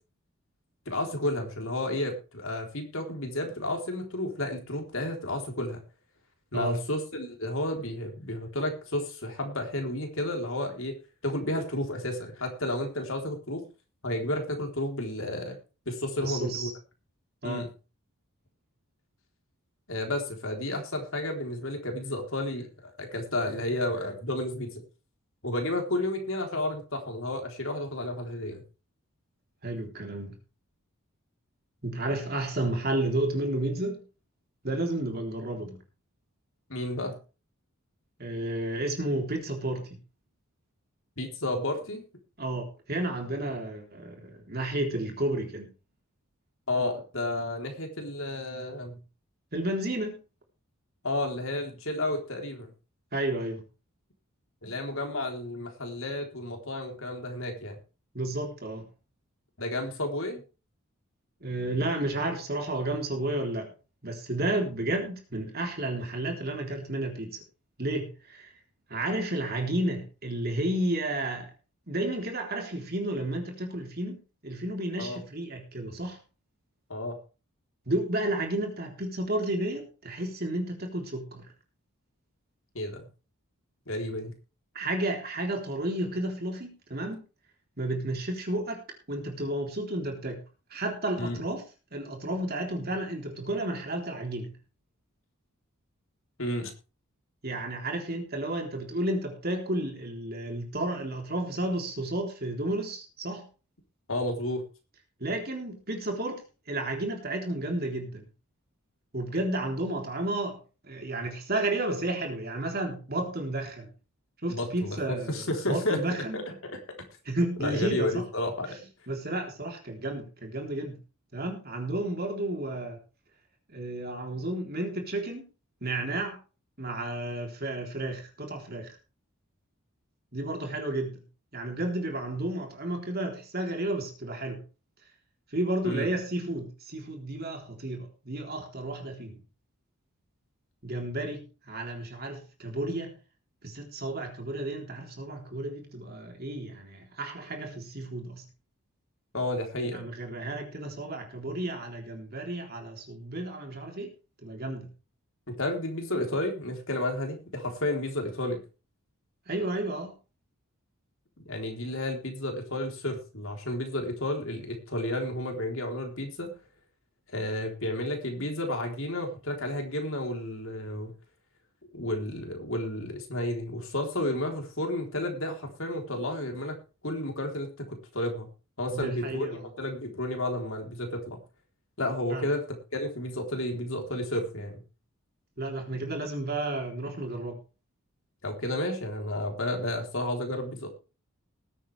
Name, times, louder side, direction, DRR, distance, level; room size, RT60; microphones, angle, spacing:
voice 1, 0.9-5.8 6.5-10.9 11.2-13.6 14.0-15.6 15.9-16.7 17.4-17.7 19.9-24.8 25.4-28.6 36.7-37.2 41.2-42.0 46.7-49.0 51.0-52.7 54.6-57.8 59.6-60.4 75.0-75.2 76.9-77.2 82.7-83.1 83.9-84.3 91.2-91.4 96.4-96.7 104.1-104.6 114.5-116.8 117.6-118.8 135.8-136.1 149.3-150.1 155.5-158.6 161.4-166.5 167.3-171.1 171.9-176.8 177.0-178.5 178.8-179.5 179.8-181.4 182.0-184.8 188.4-190.9, left 1 dB, 65° left, 3 dB, 3.8 m, -32 dB
voice 2, 16.2-16.7 17.4-17.6 29.6-30.3 31.8-34.0 34.6-35.8 38.2-40.0 42.4-45.7 49.5-50.2 53.1-53.6 58.1-58.8 61.4-63.7 64.0-67.4 67.8-68.5 68.9-71.5 71.9-76.2 77.9-81.5 84.7-87.2 87.8-88.8 89.1-90.4 90.7-91.6 91.9-94.6 97.4-103.5 105.2-106.4 106.7-108.2 109.1-113.9 114.4-116.4 117.3-118.2 119.1-121.0 121.3-123.0 123.7-125.5 125.8-126.4 126.8-129.0 130.3-131.2 131.5-134.6 135.5-139.4 140.8-143.1 143.6-148.4 149.8-154.1 154.4-154.9 159.5-160.1 178.9-179.7 182.3-182.5 185.6-187.6, right 1 dB, 45° right, 2 dB, 3.8 m, -32 dB
20.0 x 8.4 x 3.4 m, 0.33 s
head